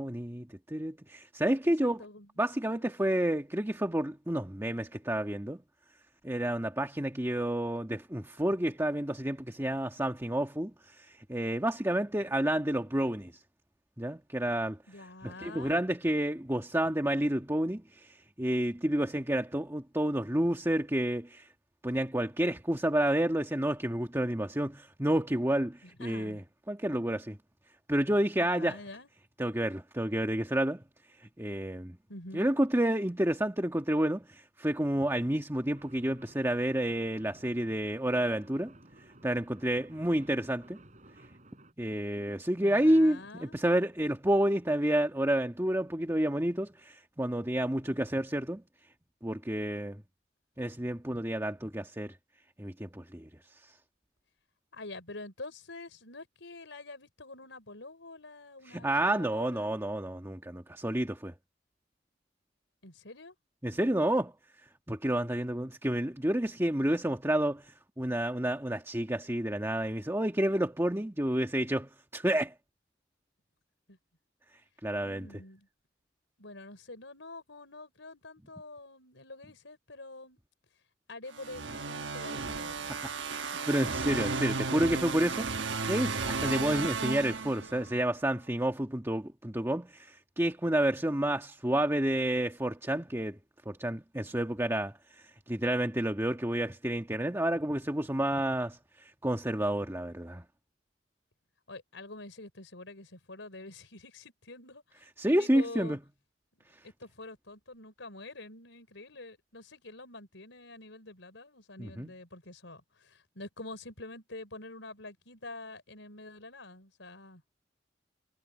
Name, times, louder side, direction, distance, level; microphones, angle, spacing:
voice 1, 0.0-2.0 2.4-5.6 6.2-13.4 14.0-14.8 15.2-21.5 21.8-26.4 26.7-27.4 27.9-28.8 29.4-30.8 31.4-32.0 32.3-38.7 39.2-40.8 41.8-48.6 49.2-50.0 50.6-52.1 52.6-53.3 53.6-53.7 58.7-61.3 63.6-64.3 64.9-72.5 74.8-75.3 83.3-93.4 93.6-100.4 105.2-106.0 111.8-112.1, right 1 dB, 15° right, 1.6 m, -30 dB
voice 2, 1.6-2.3 2.7-2.9 14.9-15.9 25.8-26.4 26.9-27.0 28.4-29.1 32.1-32.6 42.6-43.6 54.7-59.7 62.8-63.3 73.9-74.0 75.0-75.7 76.4-80.4 81.1-83.0 101.7-106.0 107.0-117.4, left 2 dB, 85° left, 4.5 m, -46 dB
sound 1, 35.7-41.7, right 1 dB, 40° right, 7.7 m, -56 dB
sound 2, 81.3-88.0, right 4 dB, 75° right, 1.3 m, -34 dB
head